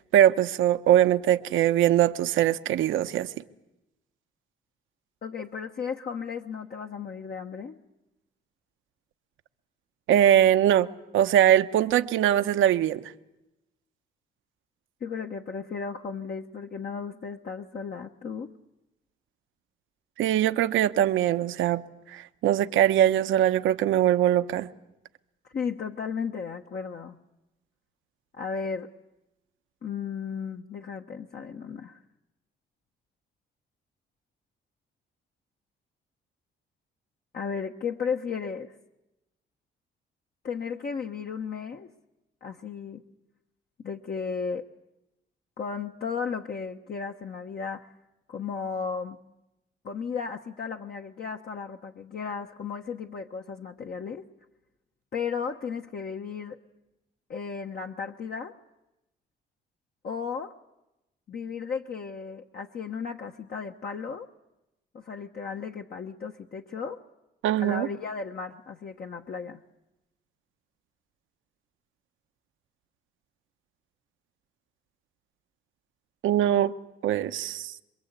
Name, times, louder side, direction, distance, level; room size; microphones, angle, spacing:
voice 1, 0.1-3.3 10.1-10.9 11.1-13.0 20.2-21.8 22.1-24.7 67.4-67.9 76.2-76.7 77.0-77.8, right 11 dB, 85° right, 1.0 m, -22 dB
voice 2, 5.2-7.8 15.0-18.5 25.4-27.2 28.3-28.9 29.8-32.0 37.3-38.8 40.4-41.9 42.4-43.0 43.8-44.7 45.6-47.9 48.3-49.2 49.8-54.2 55.1-56.6 57.3-58.5 60.0-60.5 61.3-64.3 64.9-67.0 67.6-69.6, left 6 dB, 50° left, 1.2 m, -34 dB
27.0 x 22.5 x 8.2 m
cardioid pair, 90°, 20 cm